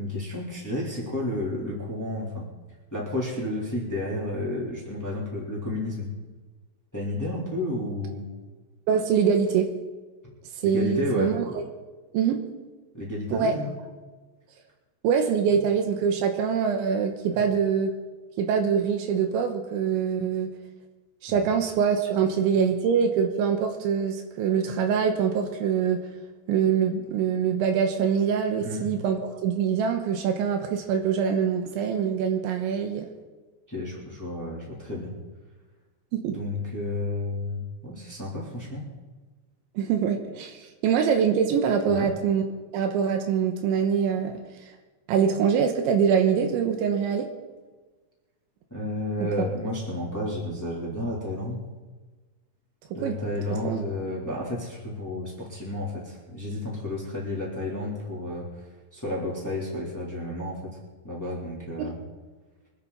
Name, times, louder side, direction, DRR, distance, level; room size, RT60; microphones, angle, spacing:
voice 1, 0.0-2.4 2.9-6.1 6.9-8.3 10.6-11.3 12.9-13.7 17.3-17.4 21.3-21.4 28.6-28.9 33.7-35.1 36.3-38.8 41.9-42.1 48.7-51.6 52.9-58.4 58.9-60.6 61.0-62.0, left 1 dB, 5° left, -4 dB, 2.9 m, -31 dB
voice 2, 8.9-9.7 10.6-11.4 12.1-12.4 13.3-13.6 15.0-17.9 18.4-20.5 21.2-26.0 26.5-33.1 36.1-36.4 39.8-42.4 42.7-44.4 45.1-47.3 52.9-53.1 53.6-53.8 61.8-61.9, right 7 dB, 80° right, 5 dB, 3.3 m, -24 dB
24.5 x 10.5 x 4.2 m, 1.3 s
omnidirectional pair, 5.5 m